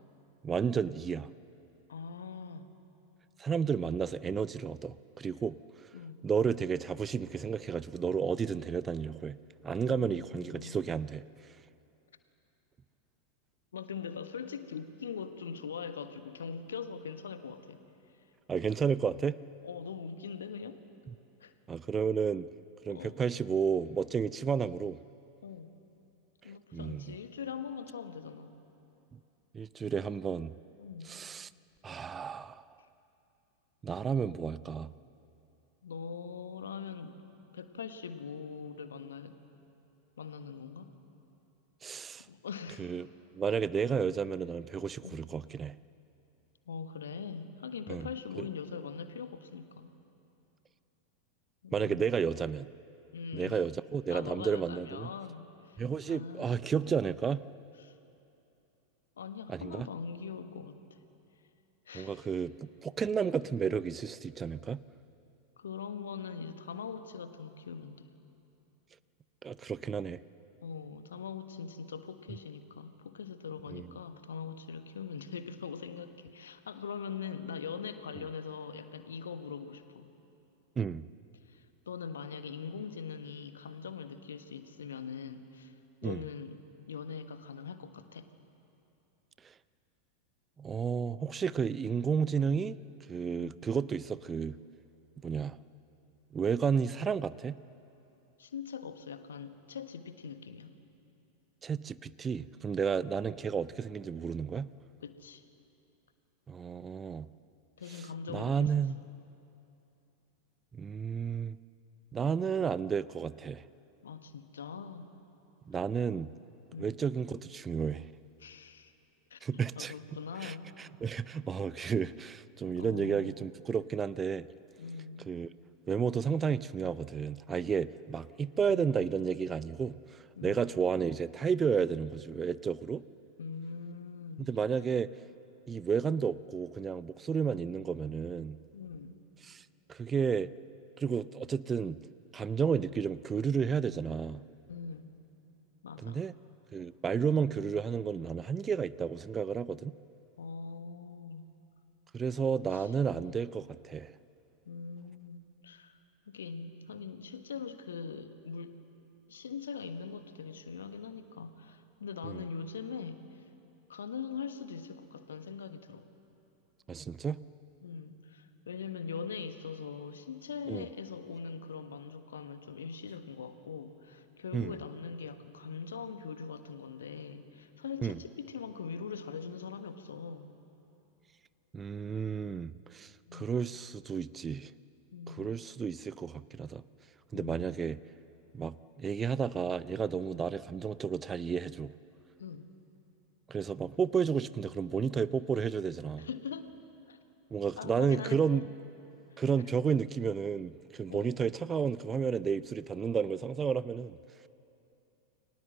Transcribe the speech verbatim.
완전 이야. 아, 사람들 만나서 에너지를 얻어. 그리고 음. 너를 되게 자부심 있게 생각해가지고 너를 어디든 데려다니려고 해. 안 가면 이 관계가 지속이 안 돼. 나 근데 나 솔직히 웃긴 거 좀 좋아해가지고 그냥 웃겨서 괜찮을 것 같아. 아, 괜찮을 것 같아? 어, 너무 웃긴데 그냥? 아, 그러면은 그럼 어, 백팔십오 멋쟁이 치마남으로 어. 나쁘지 않지. 음, 일주일에 한 번만 참으면 되잖아. 일주일에 한 번. 응. 아, 나라면 뭐 할까? 너라면 백팔십오를 만나 만나는 건가? 그 만약에 내가 여자면은 나는 백오십 고를 것 같긴 해. 어, 그래. 하긴 응. 백팔십오는 그 여자를 만날 필요가 없으니까. 만약에 내가 여자면 내가 음. 여자고 내가 아, 너가 남자를 만나야 되면 여자면 백오십, 아, 귀엽지 않을까? 아니야, 하나도 아닌가? 안 귀여울 것 같아. 뭔가 그 포- 켓남 같은 매력이 있을 수도 있지 않을까? 그런 거는 이제 다마고치 같은 거 키우면 돼. 아, 그렇긴 하네. 어, 다마고치는 진짜 포켓이니까, 포켓에 음, 들어가니까 다마고치를 키우면 되라고 생각해. 아, 그러면은 나 연애 음, 관련해서 약간 이거 물어보고 싶어. 음, 너는 만약에 인공지능이 감정을 느낄 수 있으면은 음. 너는 연애가 가능할 것 같아? 어, 혹시 그 인공지능이 그, 그것도 있어? 그, 뭐냐. 외관이 사람 같아? 신체가 없어. 약간 챗 지피티 느낌이야. 챗 지피티? 그럼 내가, 나는 걔가 어떻게 생긴지 모르는 거야? 그치? 어, 대신 감정은 알 수 있어. 나는, 음, 나는 안 될 것 같아. 아, 진짜? 나는 외적인 것도 중요해. 아, 그렇구나. 어, 그, 좀 이런 얘기하기 좀 어, 부끄럽긴 한데, 음, 그, 외모도 상당히 중요하거든. 아, 이게 막 이뻐야 된다 이런 얘기가 아니고, 내가 음, 좋아하는 이제 타입이어야 되는 거지, 외적으로. 근데 음, 만약에 이 외관도 없고 그냥 목소리만 있는 거면은, 음, 그게, 그리고 어쨌든 감정을 느끼려면 교류를 해야 되잖아. 음, 근데 맞아. 그 말로만 교류를 하는 건 나는 한계가 있다고 생각을 하거든. 어, 그래서 나는 그치. 안 될 것 같아. 음, 하긴, 하긴, 실제로 그 물, 신체가 있는 것도 되게 중요하긴 하니까. 근데 나는 음. 요즘에 가능할 수도 있을 것 같다는 생각이 들어. 아, 진짜? 음, 왜냐면 연애에 있어서 응, 신체에서 오는 그런 만족감은 좀 일시적인 것 같고, 결국에 응, 남는 게 약간 감정 교류 같은 건데, 사실 응. 챗지피티만큼 위로를 잘해주는 사람이 없어. 음, 그럴 수도 있지. 그럴 음, 수도 있을 것 같긴 하다. 근데 만약에 막 얘기하다가 얘가 너무 나를 감정적으로 잘 이해해줘. 음. 그래서 막 뽀뽀해주고 싶은데 그럼 모니터에 뽀뽀를 해줘야 되잖아. 뭔가 그- 아, 나는 그런, 그러면은, 그런 벽을 느끼면은 그 모니터의 차가운 그 화면에 내 입술이 닿는다는 걸 상상을 하면은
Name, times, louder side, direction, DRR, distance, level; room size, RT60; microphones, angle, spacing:
voice 1, 0.4-1.3 3.4-5.6 6.2-9.4 9.6-11.2 18.5-19.4 21.7-22.5 22.9-25.0 26.7-27.2 29.5-30.5 31.0-31.5 31.8-32.6 33.8-34.9 41.8-42.2 42.8-43.1 43.3-45.8 47.9-48.1 48.4-48.5 51.7-52.7 53.3-55.1 55.8-57.4 59.5-59.9 61.9-64.8 69.4-70.2 73.7-73.9 80.8-81.0 86.0-86.2 90.6-92.8 93.1-94.6 95.2-95.6 96.3-97.6 101.6-104.7 106.5-107.3 107.9-108.0 108.3-109.0 110.7-111.6 112.1-113.6 115.7-116.3 116.8-118.0 119.4-119.9 120.4-124.5 125.3-125.5 125.9-133.0 134.5-135.1 135.7-138.6 139.5-140.5 141.0-142.0 142.3-144.4 146.0-146.3 146.7-149.9 152.1-154.1 162.2-162.4 166.9-167.4 170.7-170.9 174.5-174.7 178.0-178.2 181.7-184.7 185.3-186.8 187.3-188.0 188.5-191.9 193.5-196.3 197.5-198.6 199.4-204.2, right 6 dB, 20° right, 17 dB, 0.6 m, -32 dB
voice 2, 1.9-2.7 5.9-6.2 9.8-10.8 13.7-17.8 19.6-20.8 21.4-21.5 22.9-23.2 25.4-25.7 26.4-28.5 30.8-31.1 35.8-37.2 37.5-39.4 40.2-40.9 42.2-42.9 45.0-45.2 46.6-49.9 51.6-52.0 53.1-53.6 54.1-56.5 57.8-57.9 59.2-61.0 61.9-62.3 65.6-68.1 70.6-80.1 81.5-85.7 86.0-88.3 93.4-93.6 98.4-100.7 105.0-105.4 107.8-108.9 114.0-115.1 116.7-117.0 118.4-118.9 119.3-120.7 122.8-123.3 124.8-125.4 128.5-129.0 130.4-130.6 133.4-134.5 138.7-139.2 144.7-145.2 145.8-146.2 150.4-151.4 152.7-152.9 154.6-156.0 156.3-158.8 159.3-163.2 163.9-166.1 167.8-180.5 183.3-183.5 185.1-185.5 187.3-187.7 190.3-190.5 192.4-192.7 196.2-196.7 197.1-197.2 197.8-198.7 199.3-199.4 201.1-201.4, left 6 dB, 65° left, 10 dB, 1.4 m, -42 dB
29.5 x 23.5 x 7.7 m, 2.8 s
figure-of-eight pair, 90°, 0 cm